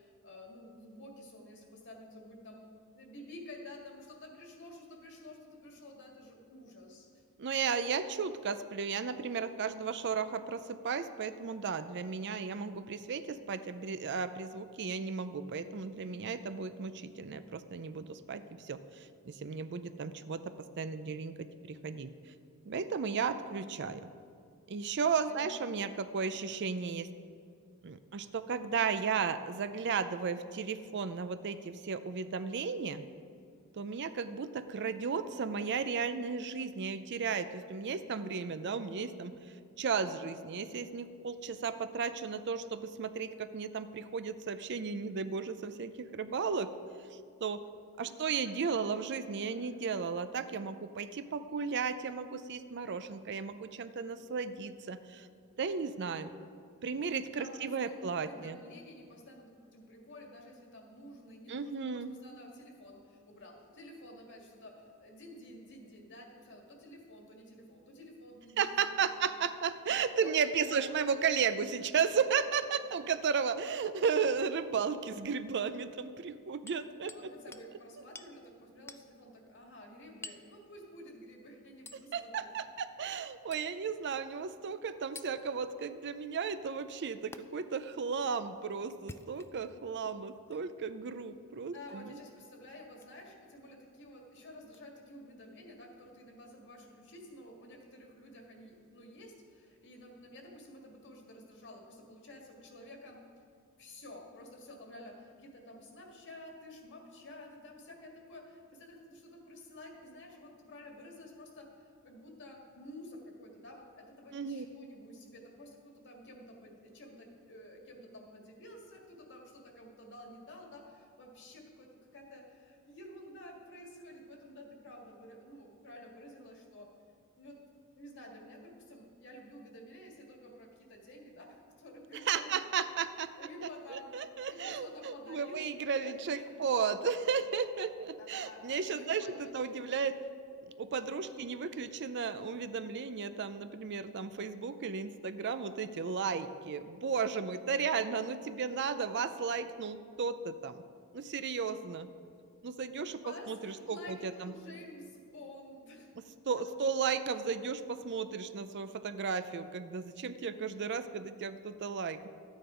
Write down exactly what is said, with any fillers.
ну, глубокий сон, если постоянно кто-то будет там бибикать, да, там что-то пришло, что-то пришло, что-то пришло, да, это же ужас. Ну, я, я чутко сплю, я, например, от каждого шороха просыпаюсь, поэтому, да, для меня, я могу при свете спать, а при, а при звуке я не могу, поэтому для меня это будет мучительно, я просто не буду спать и все, если мне будет там чего-то постоянно делинкать и приходить. Поэтому я отключаю. Еще, знаешь, у меня какое ощущение есть, что когда я заглядываю в телефон на вот эти все уведомления, то у меня как будто крадется моя реальная жизнь, я ее теряю. То есть у меня есть там время, да, у меня есть там час жизни. Если я из них полчаса потрачу на то, чтобы смотреть, как мне там приходят сообщения, не дай боже, со всяких рыбалок, то а что я делала в жизни? Я не делала. Так я могу пойти погулять, я могу съесть мороженка, я могу чем-то насладиться. Да я не знаю, примерить красивое платье. Угу. Телефон опять что-то динь-динь, динь-динь, да, то телефон, то не телефон, то телефон. Ты мне описываешь моего коллегу сейчас, у которого рыбалки с грибами там приходят. Ой, я не знаю, у него столько там всякого, вот как для меня это вообще, это какой-то хлам просто, столько хлама, столько групп просто. Да, вот я сейчас представляю, вот знаешь, тем более такие вот, еще раздражают такие уведомления, да, которые ты иногда забываешь включить, но у некоторых людях они, ну, есть, и на, на меня, допустим, это бы тоже раздражало, просто получается у человека все, просто все, там реально какие-то там снапчаты, шмапчаты, там всякое такое, постоянно что-то присылать, не знаешь, вот правильно выразилось, просто как будто мусор какой-то, да, от этого ничего не будет себе, это просто кто-то там кем-то чем-то э, кем-то там поделился, кто-то там что-то кому-то дал, не дал, да, вообще какая-то ерунда происходит, поэтому, да, ты правда, ну, правильно выразилась, что, ну, не знаю, для меня, допустим, я люблю уведомления, если только про какие-то деньги, да, которые мы выиграли джекпот. Мне еще, знаешь, это удивляет, у подружки не выключено уведомление, там, например, там, Facebook или Instagram, вот эти лайки. Боже мой, да реально, ну тебе надо, вас лайкнул кто-то там. Ну, серьезно. Ну, зайдешь и посмотришь, сколько у тебя там. сто лайков зайдешь, посмотришь на свою фотографию, когда зачем тебе каждый раз, когда тебя кто-то лайкает.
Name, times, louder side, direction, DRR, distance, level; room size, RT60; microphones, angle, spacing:
voice 1, 0.0-2.7 2.9-7.2 25.3-25.5 48.0-49.8 57.3-69.2 70.2-70.9 72.9-73.0 77.1-82.5 91.7-103.2 103.8-111.7 112.0-126.9 127.4-127.6 128.0-132.6 133.4-134.1 134.5-135.7 135.9-136.7 138.2-138.6 138.9-139.5 141.2-141.5 153.2-156.2 156.6-156.7, left 1 dB, 55° left, 1 dB, 1.9 m, -51 dB
voice 2, 7.4-22.1 22.7-24.0 24.7-27.1 27.8-33.1 33.7-39.3 39.8-46.7 47.4-47.6 48.0-55.3 55.6-56.3 56.8-58.6 61.5-62.1 68.6-77.3 82.1-92.1 114.3-114.7 132.2-133.3 133.9-140.2 140.8-150.8 151.1-152.1 152.6-154.5 156.5-162.3, right 6 dB, 55° right, 12 dB, 0.5 m, -34 dB
Hammer, 76.7-77.3 77.5-77.7 78.1-78.3 78.9-79.1 80.2-80.5 81.9-82.0 83.5-83.7 85.1-85.3 87.3-87.4 88.9-89.7 90.5-90.6 91.9-92.1 92.9-93.1 94.7-94.8, left 3 dB, 10° left, 0.3 m, -49 dB
12.5 x 9.3 x 5.0 m, 2.3 s
head